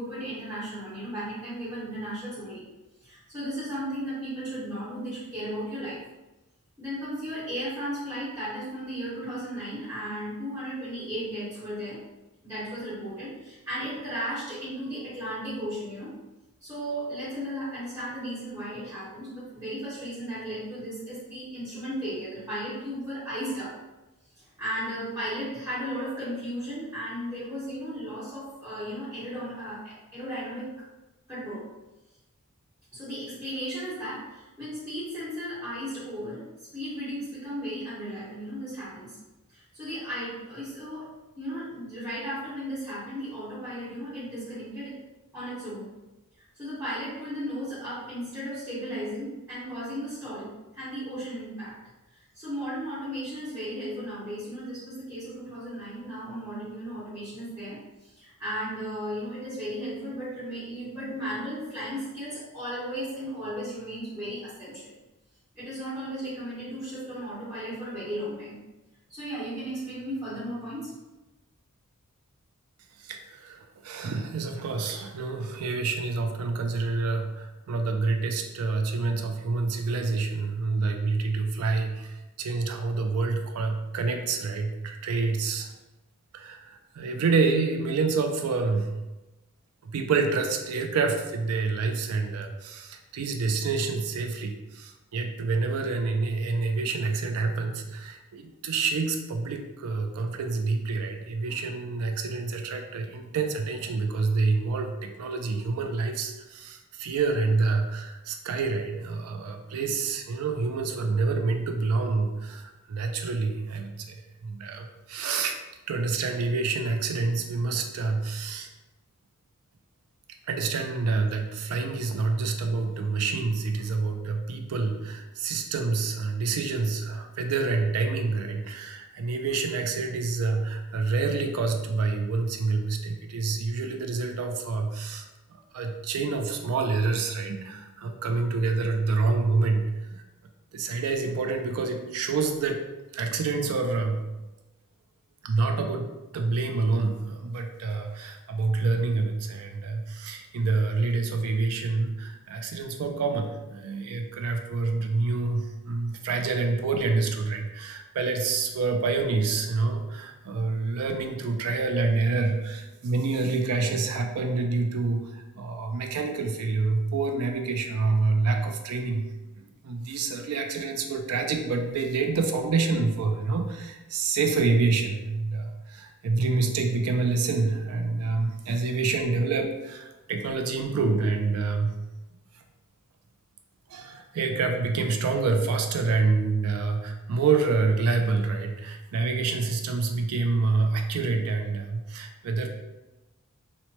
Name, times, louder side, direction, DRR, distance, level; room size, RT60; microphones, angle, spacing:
voice 1, 0.0-2.7 3.0-6.0 6.8-12.0 12.4-16.2 16.6-23.7 24.3-30.7 31.3-31.7 32.9-39.2 39.5-41.1 41.4-45.0 45.3-45.9 46.4-51.8 52.1-64.9 65.5-68.6 69.1-70.9, equal, 10° right, -12 dB, 0.9 m, -35 dB
voice 2, 73.0-85.7 86.3-88.9 89.8-115.6 115.9-118.7 120.5-135.2 135.7-140.2 140.7-142.8 143.1-144.2 145.4-146.1 146.3-169.3 169.8-182.0 183.9-192.7, right 4 dB, 80° right, 5 dB, 0.4 m, -27 dB
2.9 x 2.1 x 2.9 m, 1.0 s
head